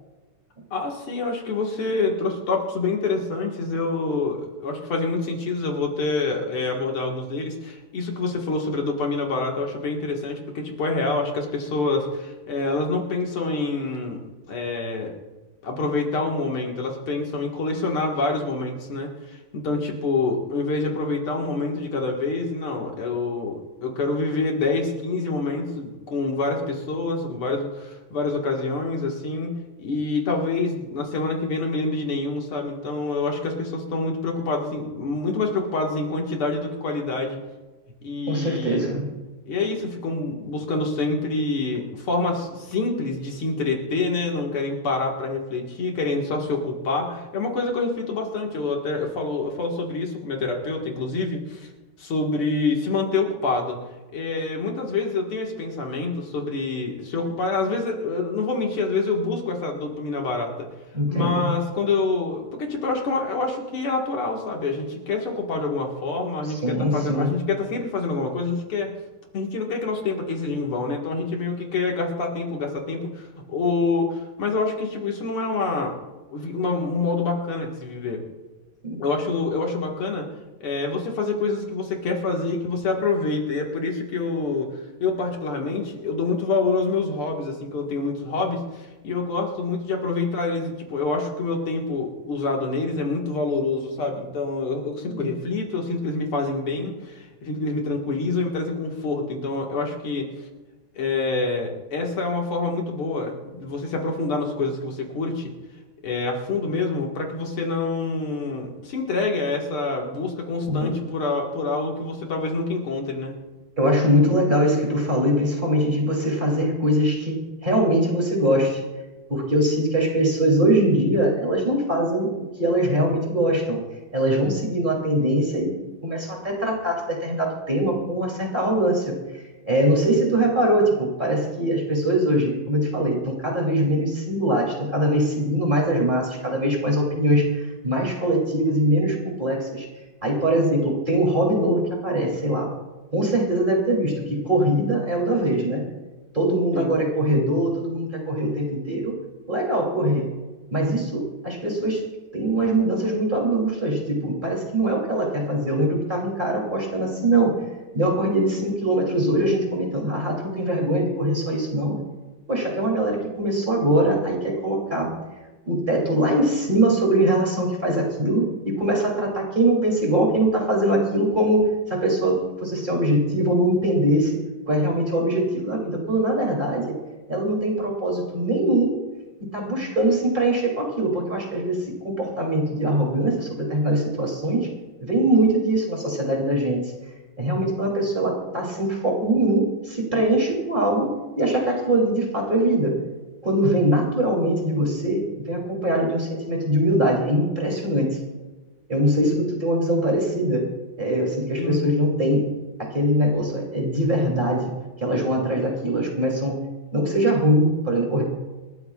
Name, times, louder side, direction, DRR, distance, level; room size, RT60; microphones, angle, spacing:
voice 1, 0.7-14.2 14.5-15.1 15.6-23.6 23.8-37.4 38.0-38.9 39.5-51.7 52.0-53.8 54.1-60.7 61.1-68.9 69.3-76.0 76.3-78.2 79.0-80.3 80.6-84.7 85.0-100.3 100.9-105.5 106.0-113.3 146.7-147.0 201.6-201.8, left 3 dB, 80° left, 0 dB, 2.7 m, -26 dB
voice 2, 38.3-39.1 60.9-61.6 66.6-67.3 78.8-79.0 95.1-95.2 110.7-111.0 113.8-118.8 119.3-122.3 122.6-123.8 124.1-125.7 126.0-139.9 140.2-142.7 143.1-145.8 146.3-149.1 149.5-150.2 150.7-152.0 152.3-157.5 157.9-161.9 162.5-165.1 165.6-174.4 174.7-176.9 177.3-178.9 179.5-184.7 185.0-186.8 187.4-191.1 191.4-193.0 193.4-198.1 198.9-200.7 201.0-202.5 202.8-204.7 205.0-206.6 206.9-208.2, right 1 dB, 20° right, -1 dB, 3.1 m, -22 dB
28.5 x 14.0 x 2.4 m, 1.2 s
omnidirectional pair, 2.4 m